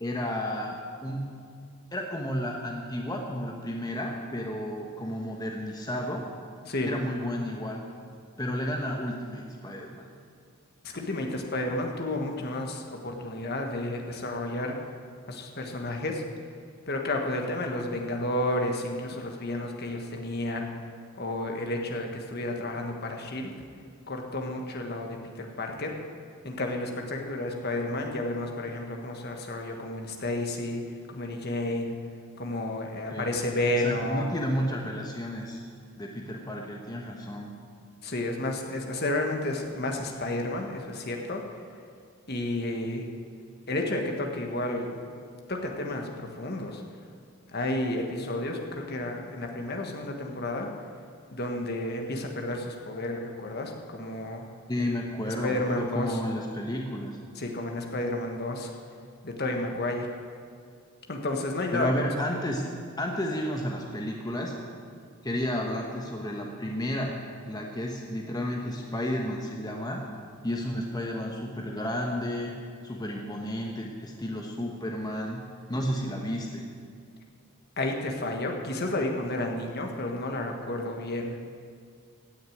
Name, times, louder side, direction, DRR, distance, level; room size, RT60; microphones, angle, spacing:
voice 1, 0.0-1.2 1.9-6.2 6.8-7.8 8.4-10.1 19.1-19.2 33.1-33.3 33.6-35.6 36.0-37.5 54.7-57.2 61.7-62.6 63.0-64.5 65.2-67.1 67.4-70.0 70.4-72.5 72.8-75.4 75.7-76.6, equal, 20° left, 0 dB, 1.1 m, -32 dB
voice 2, 10.9-14.8 15.3-16.2 16.9-20.7 21.2-23.5 24.1-25.9 26.4-30.8 31.1-31.9 32.4-34.4 38.0-41.4 42.3-43.1 43.7-44.9 45.5-46.8 47.5-50.7 51.3-54.5 54.8-54.9 55.2-56.2 57.3-58.7 59.2-60.1 61.1-62.1 77.8-81.4, left 1 dB, 45° left, 2 dB, 1.5 m, -31 dB
16.0 x 6.7 x 9.3 m, 2.2 s
head